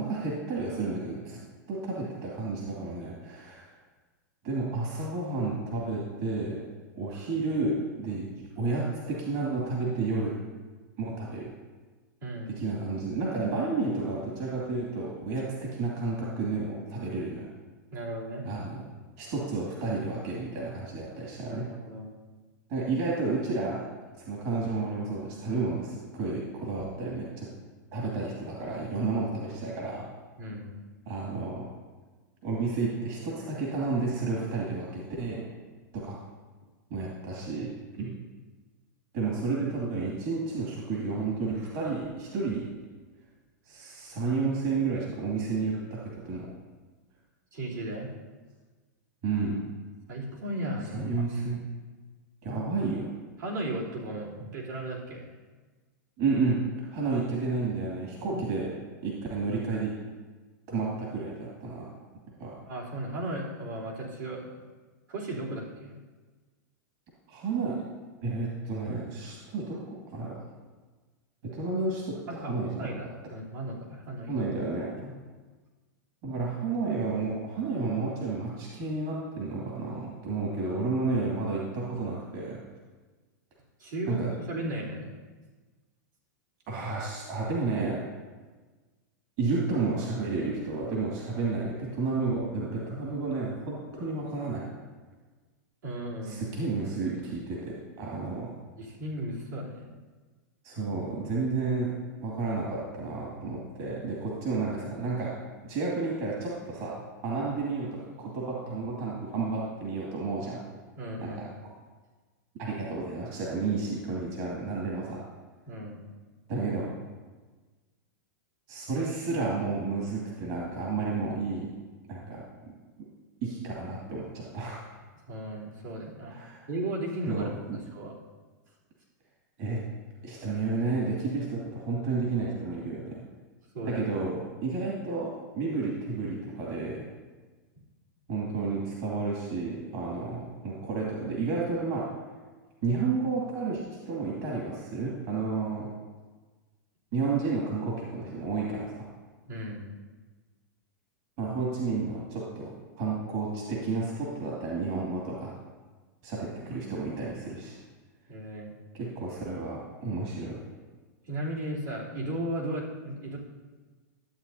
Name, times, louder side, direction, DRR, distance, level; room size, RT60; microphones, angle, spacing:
voice 1, 0.0-1.4 1.7-3.7 4.4-6.6 6.9-10.3 11.0-11.5 12.5-17.5 18.4-18.8 19.2-21.7 22.7-23.8 24.3-27.5 27.9-30.1 31.1-31.7 32.4-35.4 35.9-36.2 36.9-37.7 38.0-38.1 39.1-42.6 43.7-46.5 49.2-49.6 50.9-51.6 52.4-53.1 56.2-56.6 56.9-58.7 59.0-59.9 60.7-61.9 62.4-62.6 67.3-67.8 68.2-70.4 71.4-72.9 74.3-75.1 76.2-82.6 84.1-84.3 86.7-88.0 89.4-94.6 96.2-98.5 100.6-101.9 102.2-105.4 105.6-110.6 111.2-111.5 112.6-115.2 116.5-116.9 118.7-121.7 122.1-122.7 123.4-124.8 126.3-126.7 127.3-127.8 129.6-129.8 130.2-133.2 133.8-137.1 138.3-142.1 142.8-145.9 147.1-149.1 151.4-155.5 156.2-157.8 158.9-160.6, right 3 dB, 55° right, -4 dB, 2.2 m, -31 dB
voice 2, 12.2-12.6 17.9-18.5 21.4-22.1 30.4-30.7 37.3-37.7 47.5-48.1 50.1-51.0 53.4-55.3 58.3-58.4 62.7-64.5 65.1-65.9 72.3-74.4 83.8-84.2 84.5-85.1 95.8-96.4 98.7-99.9 111.0-111.4 115.6-116.0 125.3-126.4 126.7-128.1 133.7-134.0 149.4-149.8 158.3-158.7 161.2-163.4, right 1 dB, 90° right, -7 dB, 3.2 m, -35 dB
13.0 x 8.2 x 2.7 m, 1.3 s
hypercardioid pair, 125°, 10 cm